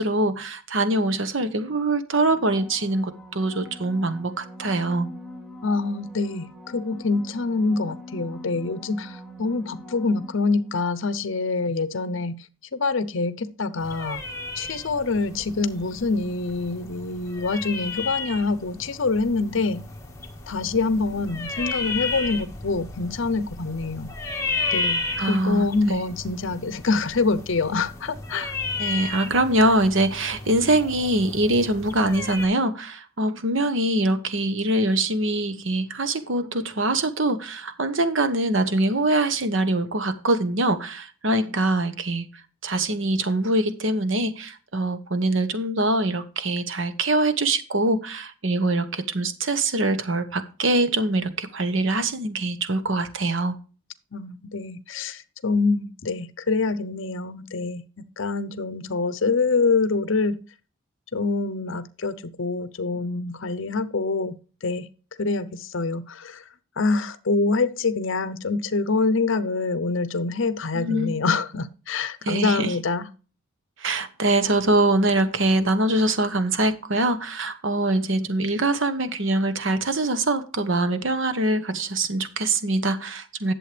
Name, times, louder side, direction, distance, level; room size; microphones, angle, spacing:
voice 1, 0.0-5.1 25.2-26.0 28.8-42.3 42.6-53.6 70.7-71.1 72.3-72.7 73.8-83.5, right 2 dB, 60° right, 1.1 m, -23 dB
sound 1, 2.2-10.8 16.2-16.3, left 1 dB, ahead, 1.1 m, -43 dB
voice 2, 5.6-12.5 12.7-14.2 14.6-19.9 20.5-24.1 24.7-25.0 25.3-28.5 54.1-57.9 58.2-60.4 61.1-64.9 65.2-66.5 66.8-73.1, left 3 dB, 60° left, 0.7 m, -25 dB
sound 2, 13.8-32.5, left 3 dB, 15° left, 1.6 m, -33 dB
11.0 x 7.5 x 3.4 m
head